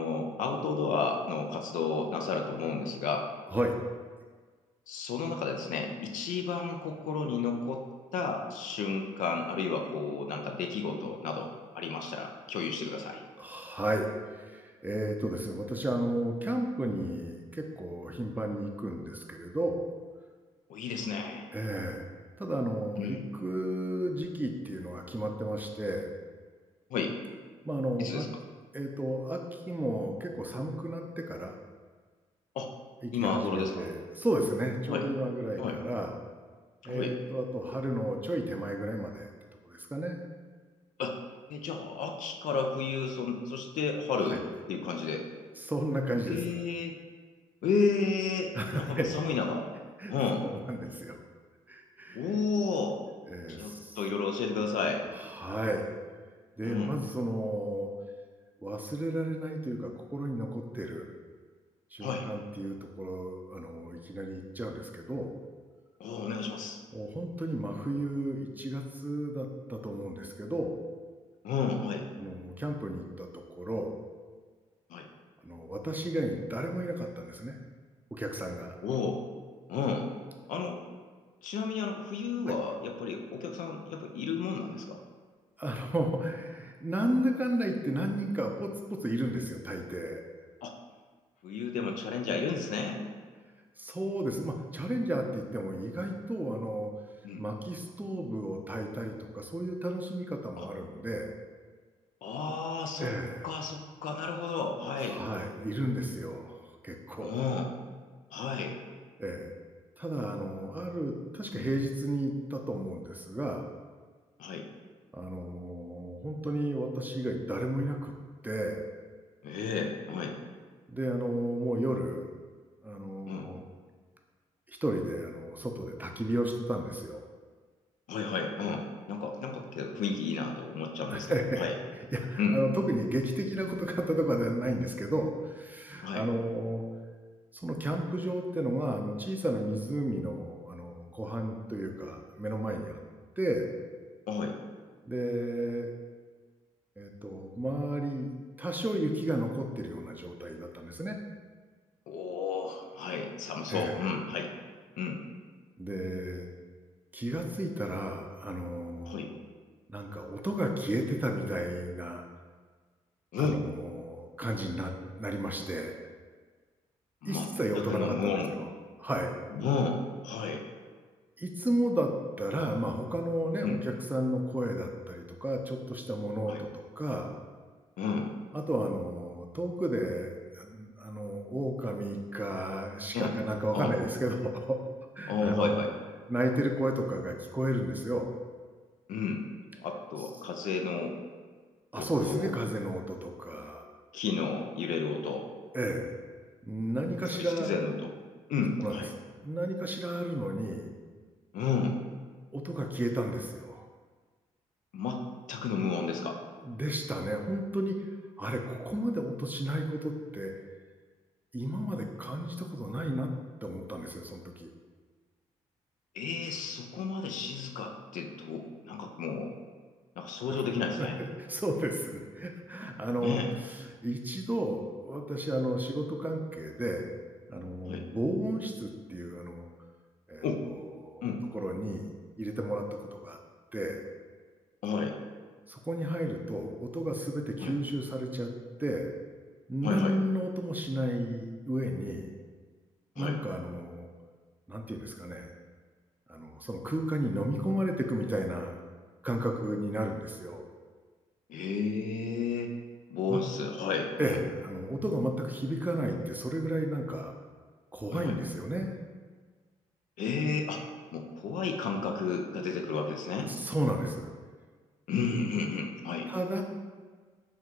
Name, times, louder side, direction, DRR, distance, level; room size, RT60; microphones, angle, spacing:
voice 1, 0.0-3.3 4.9-7.8 8.1-13.2 20.7-21.5 23.0-23.2 26.9-27.2 28.0-28.3 32.6-32.7 33.1-33.8 34.9-35.1 35.6-35.8 36.9-37.1 41.0-41.1 41.5-44.4 44.7-45.2 46.3-46.9 47.6-49.7 50.1-50.4 52.1-53.0 53.5-55.1 56.6-56.9 62.0-62.3 66.0-66.8 71.4-72.1 74.9-75.1 78.8-79.2 79.7-80.1 80.5-80.8 81.4-85.0 90.6-90.7 91.4-93.0 97.2-97.4 100.6-100.7 102.2-103.1 103.4-105.2 107.2-107.7 108.3-108.8 111.5-111.7 114.4-114.6 119.4-120.4 123.3-123.5 128.1-131.3 131.6-131.7 132.4-132.6 136.0-136.3 144.3-144.5 152.1-154.5 155.0-155.2 159.1-159.3 163.3-163.6 167.2-167.5 167.9-168.5 169.5-170.6 173.6-173.8 176.5-176.6 178.0-178.3 183.1-183.3 183.7-183.9 185.3-185.9 189.1-189.4 189.8-191.1 192.0-192.5 194.1-195.5 197.3-198.1 198.5-199.1 201.5-202.0 204.9-205.2 205.5-206.4 216.1-219.5 220.2-221.2 223.2-223.5 227.8-228.0 230.4-230.6 231.2-231.4 234.8-235.2 237.6-237.7 239.8-240.2 243.2-243.4 251.5-252.7 253.1-254.4 258.1-258.4 260.2-263.5 265.1-266.3, left 5 dB, 75° left, 4 dB, 0.4 m, -32 dB
voice 2, 13.4-14.1 14.3-19.8 21.5-22.1 22.4-26.1 27.6-28.3 28.7-31.5 33.0-36.1 36.8-39.3 39.6-40.3 44.3-44.4 45.6-46.4 48.5-49.1 50.0-50.1 50.4-51.2 51.7-52.2 53.3-54.0 55.1-55.9 56.6-57.9 58.6-61.1 61.9-65.3 66.9-70.8 72.2-74.0 75.4-77.6 78.1-78.8 82.5-82.6 85.6-90.2 93.8-96.9 97.4-101.3 103.0-103.5 105.0-106.6 106.8-107.4 109.2-109.5 110.0-113.7 115.1-118.1 118.4-118.8 120.9-122.2 122.8-123.6 124.7-127.2 131.1-131.7 132.1-136.8 137.5-143.0 143.4-143.7 145.1-145.9 147.0-148.3 148.6-151.2 153.7-154.0 155.8-156.5 157.1-159.3 159.9-162.3 163.4-164.9 165.2-165.9 167.2-168.7 169.0-169.3 171.4-172.1 172.4-177.3 178.5-184.8 185.2-185.7 186.3-188.3 190.2-190.3 191.9-193.8 195.7-196.1 196.6-197.7 198.8-199.0 199.4-200.9 202.5-203.8 206.6-208.0 208.4-210.5 211.5-213.3 213.6-214.7 220.5-220.6 221.0-227.1 227.5-229.7 230.3-231.3 231.5-232.1 232.4-232.8 233.1-233.4 233.7-234.0 235.7-238.5 238.8-239.1 239.7-242.3 243.2-244.1 244.7-245.5 246.3-248.8 249.2-250.6 253.3-253.4 254.2-257.3 257.9-258.9 263.4-264.3 266.3-266.6, right 1 dB, 15° right, 3 dB, 0.5 m, -33 dB
3.7 x 2.3 x 4.4 m, 1.5 s
supercardioid pair, 65°, 13 cm